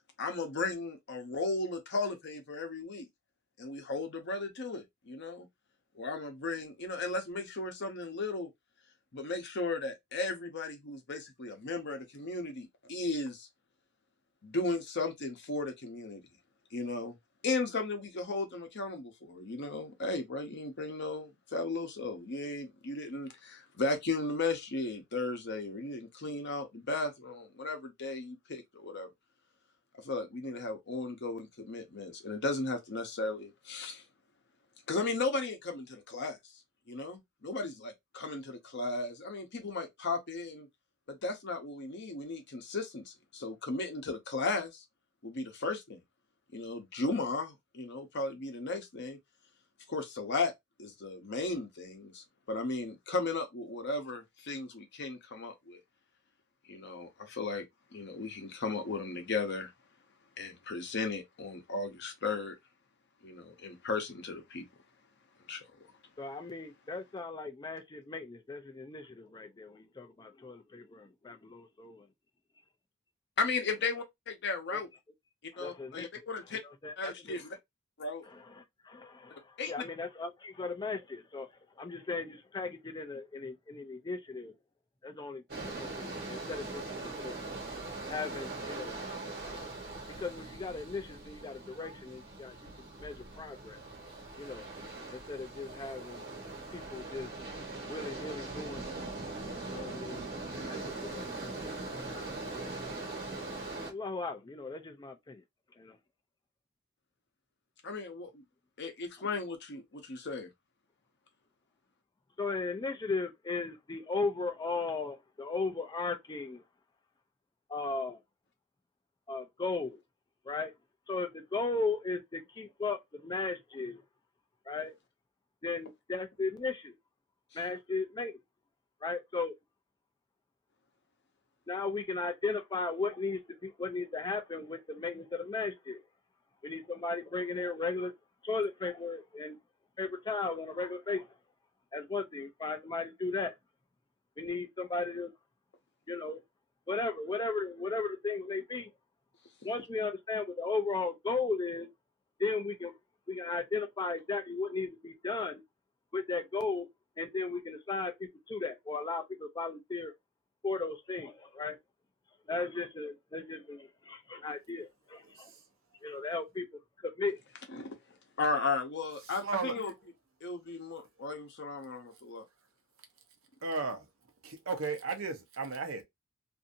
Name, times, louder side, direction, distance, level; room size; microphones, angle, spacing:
voice 1, 0.2-3.1 3.6-5.5 5.9-8.5 9.1-13.5 14.4-16.2 16.7-17.1 17.4-29.1 30.0-34.0 34.9-36.4 36.9-40.7 41.1-44.8 45.2-46.0 46.5-49.2 49.9-50.5 50.8-55.8 56.7-57.7 57.9-59.7 60.4-62.5 63.2-64.7 65.5-65.6 73.4-74.9 75.6-76.6 77.0-77.5 78.0-78.2 79.6-79.7 107.8-108.4 108.8-110.5 167.7-168.0 168.4-169.9 170.4-172.4, left 3 dB, 55° left, 0.8 m, -35 dB
voice 2, 66.2-72.1 74.7-74.8 75.5-76.1 76.6-76.9 77.3-77.4 78.3-81.5 81.8-84.5 85.0-87.4 88.1-89.0 89.4-89.7 90.2-92.6 93.0-93.8 94.4-94.6 95.1-96.2 96.7-97.3 97.9-99.1 99.6-100.2 100.7-102.7 103.9-105.4 105.8-106.0 112.4-116.6 117.7-118.2 119.3-120.0 120.5-120.7 121.1-124.0 124.7-124.9 125.6-126.9 127.5-128.4 129.0-129.5 131.7-136.0 136.6-138.1 138.4-139.6 140.0-141.3 141.9-143.5 144.4-145.3 146.1-146.4 146.9-148.9 149.6-151.9 152.4-152.9 153.3-155.6 156.1-156.9 157.2-160.1 160.6-161.8 162.5-165.5 166.0-167.4, left 4 dB, 20° left, 0.4 m, -36 dB
sound 1, 85.5-103.9, right 2 dB, 50° right, 1.3 m, -41 dB
voice 3, 165.2-165.6 169.2-169.8 173.6-174.1 174.4-176.0, right 4 dB, 75° right, 0.8 m, -35 dB
2.6 x 2.6 x 2.6 m
head